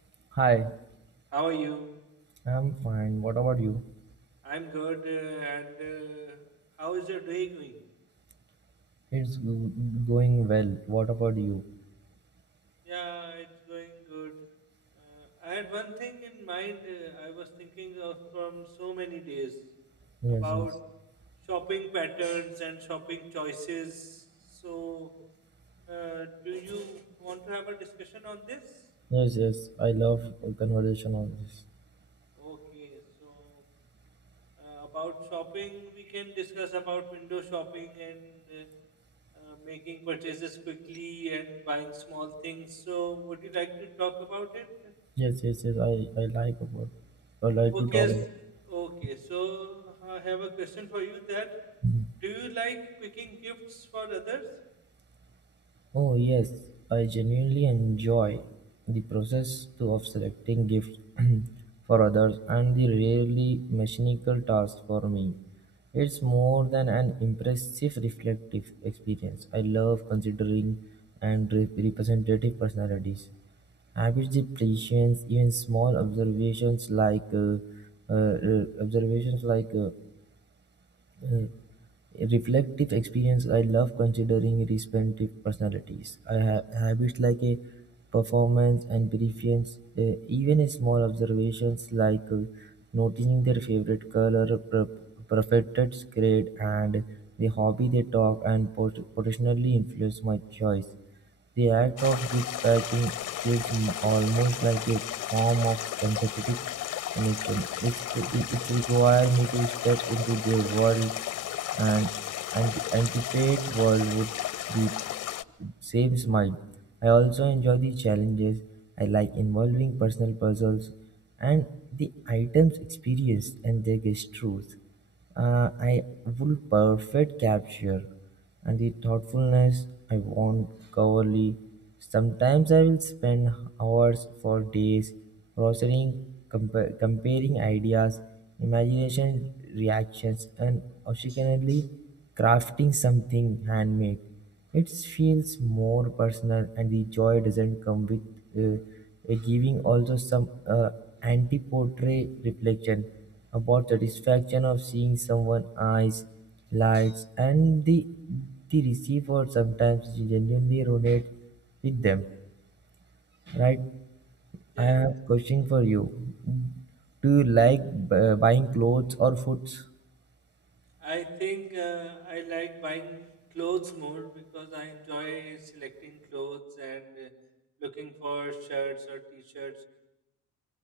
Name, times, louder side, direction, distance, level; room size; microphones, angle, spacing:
voice 1, 0.3-0.8 2.4-3.8 9.1-11.6 20.2-20.6 29.1-31.5 45.2-46.9 47.4-48.2 51.8-52.1 55.9-56.6 56.9-58.5 58.9-60.9 61.2-61.5 61.9-65.4 65.9-70.8 71.2-73.2 74.0-77.6 78.1-79.9 81.2-81.5 82.1-87.6 88.1-89.7 89.9-92.5 92.9-94.9 95.3-97.0 97.4-100.8 101.6-103.1 103.4-106.6 107.2-111.2 111.8-112.1 112.5-114.3 114.7-115.0 115.6-116.6 117.0-118.6 119.0-120.9 121.4-124.6 125.4-128.1 128.6-130.7 131.0-131.6 132.1-135.1 135.6-136.2 136.5-138.2 138.6-141.8 142.4-144.2 144.7-148.3 148.5-148.9 149.2-151.0 151.2-153.1 153.5-156.2 156.7-161.3 161.8-162.3 163.5-163.9 164.8-166.7 167.2-169.8, right 5 dB, 35° right, 1.0 m, -25 dB
voice 2, 1.3-2.0 4.4-6.4 6.8-7.8 12.9-14.5 15.0-19.6 20.3-20.8 21.5-24.2 24.6-25.2 25.9-28.7 32.4-33.6 34.6-38.8 39.3-44.9 47.7-48.2 48.7-51.7 52.2-54.6 164.8-165.0 171.0-177.3 177.8-179.9, right 5 dB, 85° right, 3.0 m, -36 dB
sound 1, 102.0-115.4, left 12 dB, 80° left, 1.0 m, -34 dB
27.0 x 26.0 x 7.8 m
cardioid pair, 90°, 30 cm